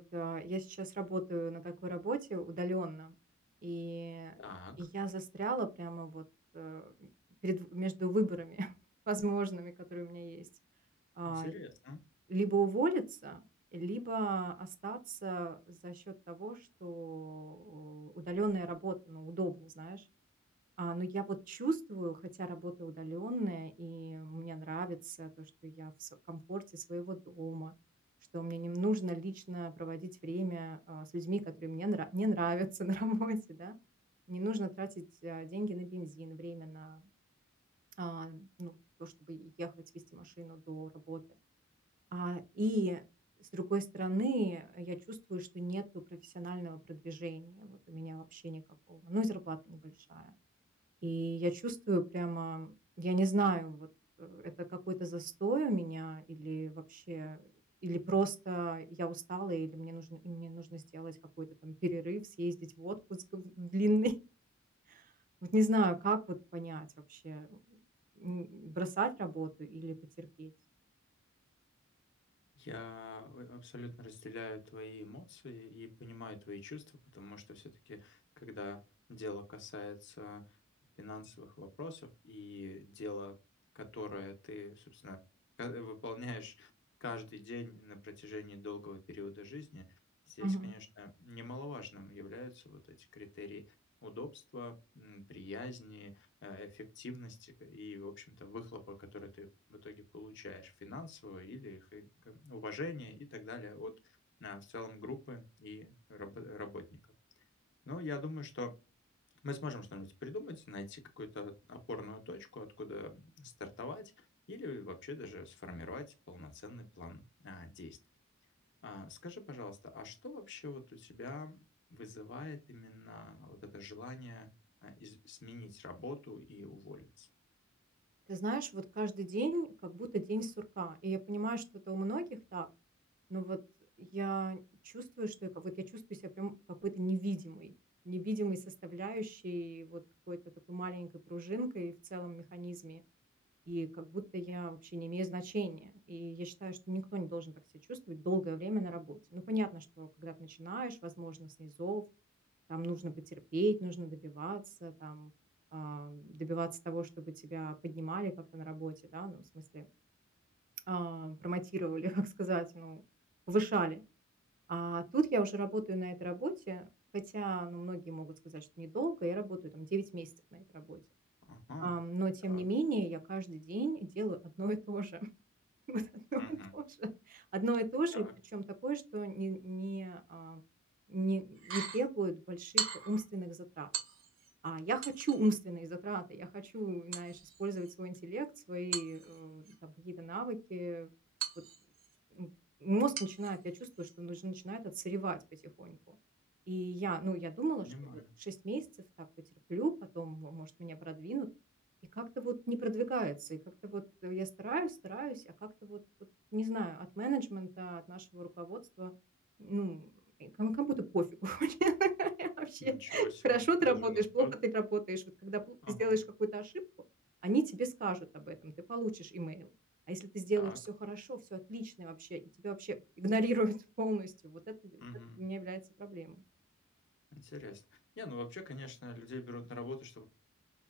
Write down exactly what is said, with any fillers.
Да, я сейчас работаю на такой работе удаленно, и и Так. я застряла прямо вот, э, перед между выборами возможными, которые у меня есть. А, Интересно. либо уволиться, либо остаться за счет того, что удаленная работа, ну, удобно, знаешь. А, но я вот чувствую, хотя работа удаленная, и мне нравится то, что я в с комфорте своего дома, что мне не нужно лично проводить время, а, с людьми, которые мне нра не нравятся на работе, да. Не нужно тратить, а, деньги на бензин, время на, а, ну, то, чтобы ехать, вести машину до работы. А, и с другой стороны, я чувствую, что нету профессионального продвижения. Вот у меня вообще никакого. Ну и зарплата небольшая. И я чувствую прямо, я не знаю, вот, э, это какой-то застой у меня или вообще, или просто я устала, или мне нужно и мне нужно сделать какой-то там перерыв, съездить в отпуск в длинный. Вот не знаю, как вот понять вообще, м, бросать работу или потерпеть? Я в абсолютно разделяю твои эмоции и понимаю твои чувства, потому что все-таки, когда дело касается финансовых вопросов и дело, которое ты, собственно, ка- выполняешь каждый день на протяжении долгого периода жизни, здесь, Мгм. конечно, немаловажным являются вот эти критерии удобства, м, приязни, э, эффективности и, в общем-то, выхлопа, который ты в итоге получаешь финансового или хэ- к- уважения и так далее от а, в целом группы и раб- работников. Но я думаю, что мы сможем что-нибудь придумать, найти какую-то опорную точку, откуда стартовать, или вообще даже сформировать полноценный план а, действий. А, скажи, пожалуйста, а что вообще вот у тебя вызывает именно вот это желание а, из- сменить работу и уволиться? Ты знаешь, вот каждый день как будто день сурка. И я понимаю, что это у многих так, но вот я чувствую, что я, как вот я чувствую себя прям какой-то невидимой, невидимой составляющей, вот какой-то такой маленькой пружинкой в целом механизме. И как будто я вообще не имею значения. И я считаю, что никто не должен так себя чувствовать долгое время на работе. Ну, понятно, что когда ты начинаешь, возможно, с низов, там нужно потерпеть, нужно добиваться, там, а, добиваться того, чтобы тебя поднимали как-то на работе, да, ну, в смысле, а, промотировали, как сказать, ну, повышали. А тут я уже работаю на этой работе, хотя, ну, многие могут сказать, что недолго, я работаю там девять месяцев на этой работе. Ага, Ам, но тем не так. менее я каждый день делаю одно и то же. Вот одно и Мгм. то же. Одно и то же, Так. причем такое, что не не, а, не не требует больших умственных затрат. А я хочу умственные затраты, я хочу, знаешь, использовать свой интеллект, свои, э, там какие-то навыки. Вот, м, мозг начинает, я чувствую, что он уже начинает отсыревать потихоньку. И я, ну, я думала, что вот Понимаю. шесть месяцев так потерплю, потом, мо может, меня продвинут. И как-то вот не продвигается, и как-то вот э, я стараюсь, стараюсь, а как-то вот вот не знаю, от менеджмента, от нашего руководства, ну, и кам как будто пофигу вообще. Ничего себе. Хорошо ты Даже работаешь, плохо настолько? ты работаешь. Вот когда пл ты Ага. сделаешь какую-то ошибку, они тебе скажут об этом, ты получишь имейл. А если ты сделаешь Так. все хорошо, все отлично вообще, и тебя вообще игнорируют полностью, вот это вот это для Мгм. меня является проблемой. Интересно. Не, ну вообще, конечно, людей берут на работу, чтобы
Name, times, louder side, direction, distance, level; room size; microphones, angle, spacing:
voice 1, 0.0-3.1 3.6-4.3 4.8-6.2 6.5-7.1 7.4-8.7 9.1-10.4 11.2-11.5 12.3-13.4 13.7-20.0 20.8-27.7 28.3-33.7 34.3-37.1 38.0-39.7 40.1-41.2 42.1-43.0 43.5-45.8 46.2-48.6 48.9-49.8 50.1-50.3 51.0-53.9 54.2-54.5 54.9-57.4 57.8-64.2 65.4-67.8 68.2-70.5 90.4-90.7 128.3-132.2 132.5-132.7 133.3-133.6 134.0-134.6 134.9-136.0 136.4-136.5 136.8-137.7 138.1-140.0 140.3-140.4 140.7-143.0 143.7-147.5 147.9-152.0 152.7-153.1 153.5-155.3 155.7-157.2 157.5-159.4 159.7-159.9 160.9-163.0 163.5-164.0 164.7-166.8 167.1-171.0 171.8-175.1 175.9-178.3 178.5-180.6 181.1-183.9 184.6-191.1 192.3-192.5 192.8-193.7 194.0-195.4 195.8-196.0 196.7-197.9 198.4-198.8 199.7-201.5 202.2-205.4 205.8-206.0 206.5-209.1 209.6-210.1 210.4-216.7 217.4-219.7 220.1-220.7 221.0-224.9 225.4-226.4, right 2 dB, 40° right, 0.5 m, -36 dB
voice 2, 4.4-4.9 11.3-12.0 72.6-78.8 79.1-80.6 81.0-83.4 83.7-85.2 85.6-86.7 87.0-89.9 90.3-93.7 94.0-103.9 104.4-107.0 107.9-108.8 109.4-118.0 118.8-121.6 121.9-124.5 124.8-127.3 171.4-171.9 172.4-172.7 176.4-176.7 178.1-178.3 197.8-198.3 212.8-214.5 215.8-216.2 220.6-220.8 225.0-225.4 227.3-230.2, left 2 dB, 60° left, 0.7 m, -45 dB
sound 1, 181.6-182.0 182.8-183.3 183.9-184.5 185.0-185.6 187.1-188.2 188.9-189.8 191.4-192.2 193.2-193.6 194.0-194.1, right 9 dB, 75° right, 0.9 m, -39 dB
5.5 x 2.1 x 2.2 m
head